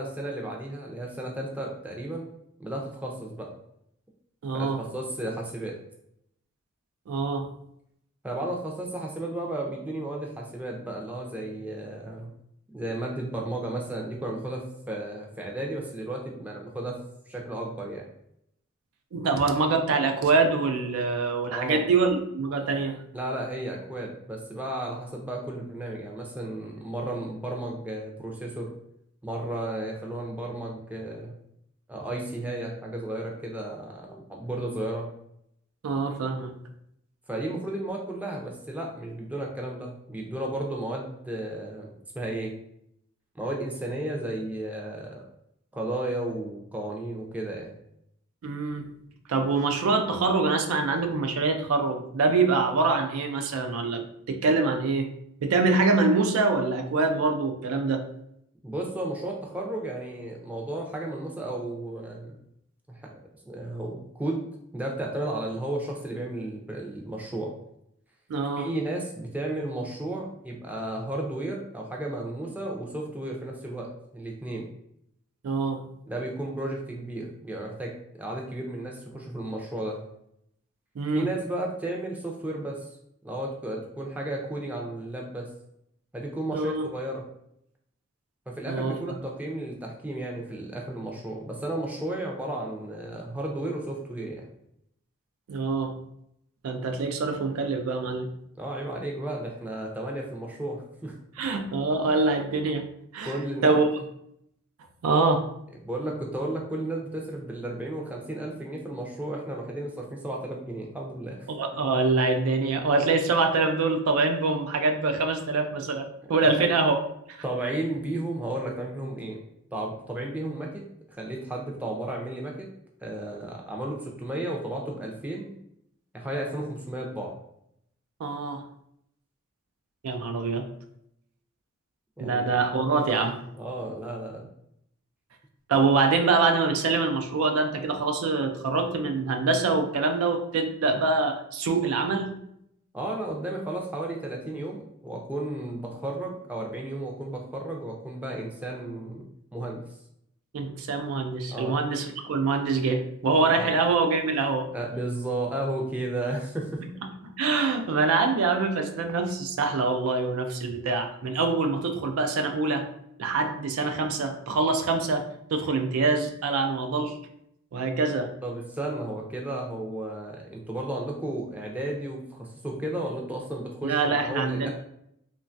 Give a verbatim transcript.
السنة اللي بعديها اللي هي السنة تالتة تقريبا بدأت أتخصص بقى. اه. تخصص حاسبات. اه. فبعد ما اتخصصت حاسبات بقى, بقى بيدوني مواد الحاسبات بقى اللي هو زي زي مادة برمجة مثلا. دي كنا بناخدها في في إعدادي بس دلوقتي بقى بناخدها في شكل أكبر يعني. ده برمجة بتاع الأكواد وال... والحاجات دي اه ولا برمجة تانية؟ لا لا هي أكواد بس بقى على حسب بقى كل برنامج. يعني مثلا مرة نبرمج بروسيسور، مرة يخلونا نبرمج اي سي هي حاجة صغيرة كده، بوردة صغيرة. اه، فاهمك. فدي المفروض المواد كلها، بس لا مش بيدونا الكلام ده. بيدونا برضو مواد آه، اسمها ايه، مواد إنسانية زي آه، قضايا وقوانين وكده يعني. مم. طب ومشروع التخرج، انا اسمع ان عندكم مشاريع تخرج، ده بيبقى عبارة عن ايه مثلا، ولا بتتكلم عن ايه؟ بتعمل حاجة ملموسة ولا اكواد برضو والكلام ده؟ بص هو مشروع التخرج يعني موضوع حاجة ملموسة أو آه، ح- أو كود، ده بتعتمد على اللي هو الشخص اللي بيعمل الب- المشروع. في اه. ناس بتعمل مشروع يبقى هاردوير أو حاجة ملموسة وسوفت وير في نفس الوقت الاتنين. اه. ده بيكون بروجكت كبير بيبقى محتاج عدد كبير من الناس يخشوا في المشروع ده. في امم. ناس بقى بتعمل سوفت وير بس، لو هو تك- تكون حاجة كودينج على اللاب بس، فدي تكون مشاريع اه. صغيرة. ففي الآخر اه، بيكون فاهم. التقييم للتحكيم يعني في الآخر المشروع. بس أنا مشروعي عبارة عن هاردوير وسوفت وير يعني. اه، ده انت هتلاقيك صارف ومكلف بقى يا معلم. اه عيب عليك بقى، ده احنا تمانية في المشروع. اه، ولع الدنيا. كل الناس طب. بت... اه. بقول لك كنت اقول لك كل الناس بتصرف بالأربعين والخمسين ألف جنيه في المشروع، احنا الوحيدين اللي صارفين سبعة آلاف جنيه الحمد لله. ولع الدنيا، وهتلاقي ال سبعة آلاف دول طالعين بهم حاجات ب خمس تلاف مثلا وال ألفين احنا قهوة. طابعين بيهم، هقول لك طابعين بيهم ايه. طاب- طابعين بيهم ماكت. خليت حد بتاع عمارة يعمل لي ماكت، آه عمله ب ستمية وطبعته ب ألفين، يعني حوالي ألفين وخمسمية طباعة. اه، يا نهار ابيض. ده ده يعني حوارات يا عم. اه لا لا. طب وبعدين بقى بعد ما بتسلم المشروع ده، انت كده خلاص اتخرجت من هندسة والكلام ده، وبتبدأ بقى سوق العمل؟ اه انا قدامي خلاص حوالي تلاتين يوم واكون بتخرج، او أربعين يوم واكون بتخرج واكون بقى انسان مهندس. انسان مهندس، اه المهندس راح والمهندس جه، وهو رايح اه القهوة وجاي من القهوة. آه، بالظبط اهو كده. ما انا عندي يا عم في اسنان نفس السحلة والله، ونفس البتاع من اول ما تدخل بقى سنة اولى لحد سنة خمسة، تخلص خمسة تدخل امتياز ألعن ما ضل، وهكذا. طب استنى، هو كده هو انتوا برضو عندكم اعدادي وبتتخصصوا كده، ولا انتوا اصلا لا بتخشوا من لا، احنا اول عندنا للاخر؟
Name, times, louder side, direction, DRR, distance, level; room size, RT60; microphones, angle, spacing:
voice 1, 0.0-2.3 2.6-3.5 4.5-5.7 8.2-12.3 12.7-16.9 17.3-18.1 21.5-21.8 23.1-28.7 29.2-31.4 31.9-35.1 37.3-42.5 43.4-45.3 45.7-47.7 58.6-62.3 62.9-63.0 63.5-64.5 64.7-67.5 68.6-74.7 76.1-80.0 81.1-82.8 83.2-85.5 86.1-87.3 88.5-94.5 98.6-101.2 103.2-103.8 105.8-111.5 116.4-116.7 117.4-119.4 119.7-122.7 123.0-125.6 126.1-127.3 132.2-132.5 133.6-134.5 142.9-149.3 149.5-149.8 151.5-151.8 153.6-153.7 154.7-156.8 168.4-174.7, right 1 dB, 5° right, -1 dB, 0.4 m, -33 dB
voice 2, 4.4-4.8 7.1-7.5 19.1-23.0 35.8-36.5 48.4-48.9 49.3-55.1 55.4-58.0 68.3-68.7 75.4-75.8 81.0-81.3 86.5-86.9 88.7-89.0 95.5-96.0 96.6-98.3 101.4-102.9 103.1-103.9 105.0-105.5 111.5-117.0 117.3-117.4 128.2-128.6 130.0-130.7 132.2-133.4 135.7-142.3 150.5-154.7 157.2-162.9 163.2-167.2 167.7-168.3 173.8-174.7, right 3 dB, 85° right, 5 dB, 0.4 m, -25 dB
3.1 x 2.2 x 2.5 m, 0.74 s
head